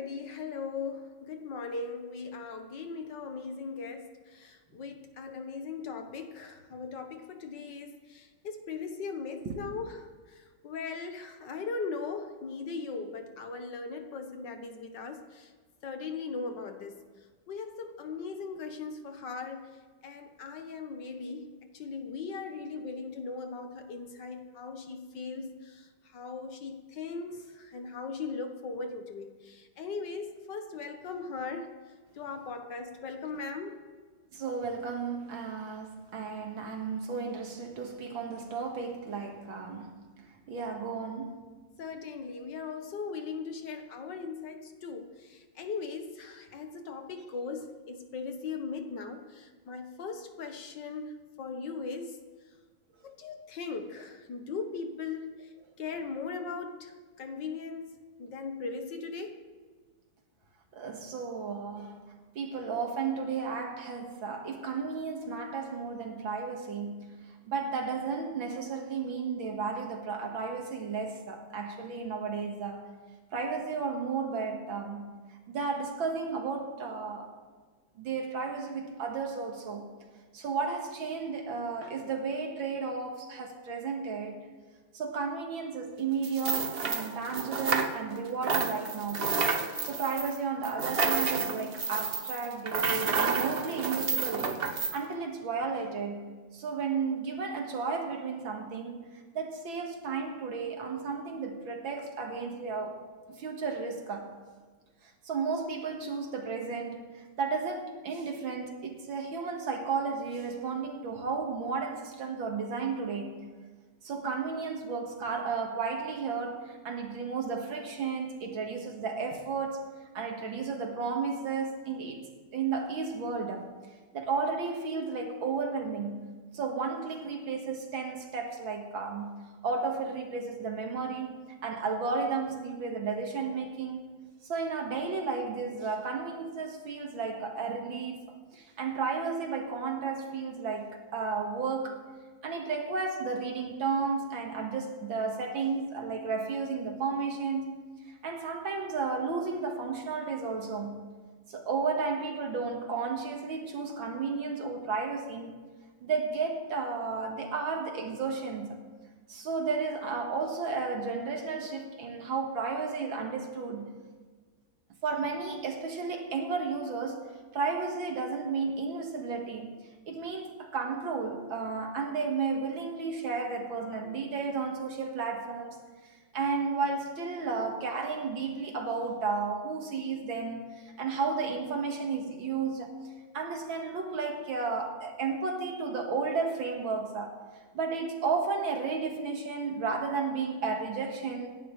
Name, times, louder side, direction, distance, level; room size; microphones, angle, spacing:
voice 1, 0.0-15.5 15.8-17.0 17.5-19.7 20.0-21.5 21.7-25.9 26.1-31.8 32.2-33.8 41.8-52.2 53.0-55.5 55.8-59.4, left 4 dB, 65° left, 1.8 m, -39 dB
voice 2, 34.3-39.9 40.5-41.3 60.7-61.9 62.4-67.1 67.5-72.9 73.3-75.1 75.5-77.3 78.0-79.9 80.3-84.4 84.9-89.3 89.8-96.3 96.5-99.1 99.3-103.0 103.3-104.3 105.2-107.0 107.4-113.4 114.0-119.8 120.1-122.2 122.5-123.7 124.1-129.4 129.6-134.0 134.4-142.0 142.4-147.7 148.2-151.1 151.5-155.6 156.0-158.8 159.3-163.9 165.0-167.3 167.5-169.8 170.1-175.8 176.3-182.9 183.3-187.3 187.7-191.6, right 5 dB, 80° right, 2.4 m, -33 dB
sound 1, 86.2-88.2 88.4-95.0, right 5 dB, 45° right, 0.8 m, -30 dB
26.5 x 11.0 x 3.2 m
omnidirectional pair, 2.1 m